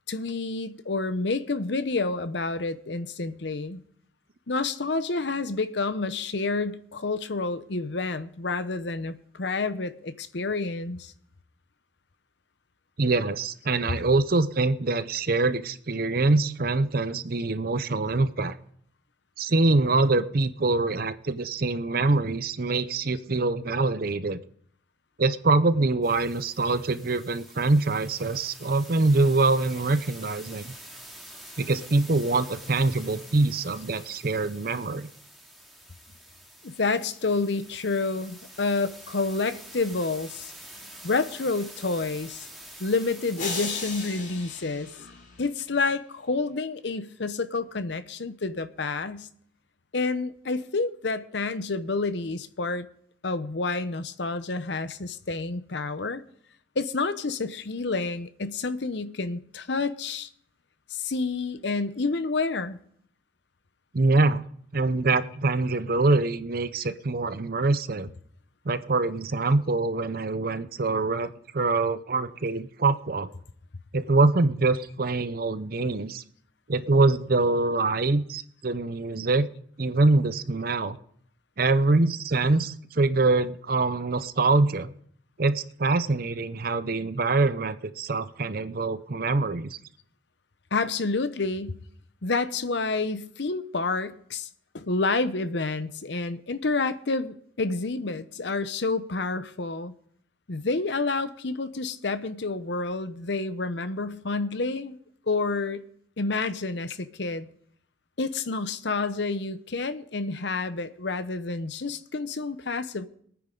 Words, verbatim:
tweet, or make a video about it instantly. Nostalgia has become a shared cultural event rather than a private experience. Yes, and I also think that shared experience strengthens the emotional impact. Seeing other people react to the same memories makes you feel validated. That's probably why nostalgia-driven franchises often do well in merchandising, because people want a tangible piece of that shared memory. That's totally true. Uh, collectibles, retro toys, limited edition releases. It's like holding a physical connection to the past. And I think that tangibility is part of why nostalgia has a staying power. It's not just a feeling, it's something you can touch, see, and even wear. Yeah, and that tangibility makes it more immersive. Like, for example, when I went to a retro arcade pop-up, it wasn't just playing old games. It was the lights, the music, even the smell. Every sense triggered um, nostalgia. It's fascinating how the environment itself can evoke memories. Absolutely. That's why theme parks, live events, and interactive exhibits are so powerful. They allow people to step into a world they remember fondly or imagine as a kid. It's nostalgia you can inhabit rather than just consume passive.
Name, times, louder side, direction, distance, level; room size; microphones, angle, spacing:
voice 1, 0.1-3.8 4.5-11.1 36.6-40.5 41.0-42.5 42.8-49.3 49.9-52.9 53.2-56.2 56.8-60.3 60.9-62.8 90.7-91.8 92.2-94.5 94.7-99.9 100.5-105.0 105.3-105.8 106.2-107.5 108.2-113.1, left 3 dB, 65° left, 0.8 m, -29 dB
voice 2, 13.0-18.6 19.4-24.4 25.2-30.7 31.6-35.1 63.9-64.4 64.7-68.1 68.6-73.3 73.9-76.2 76.7-79.5 79.8-81.0 81.6-84.9 85.4-89.8, right 3 dB, 50° right, 0.7 m, -24 dB
sound 1, 26.0-44.1, right 1 dB, ahead, 2.4 m, -47 dB
sound 2, 43.4-45.7, left 3 dB, 45° left, 3.9 m, -36 dB
22.0 x 9.5 x 3.9 m
head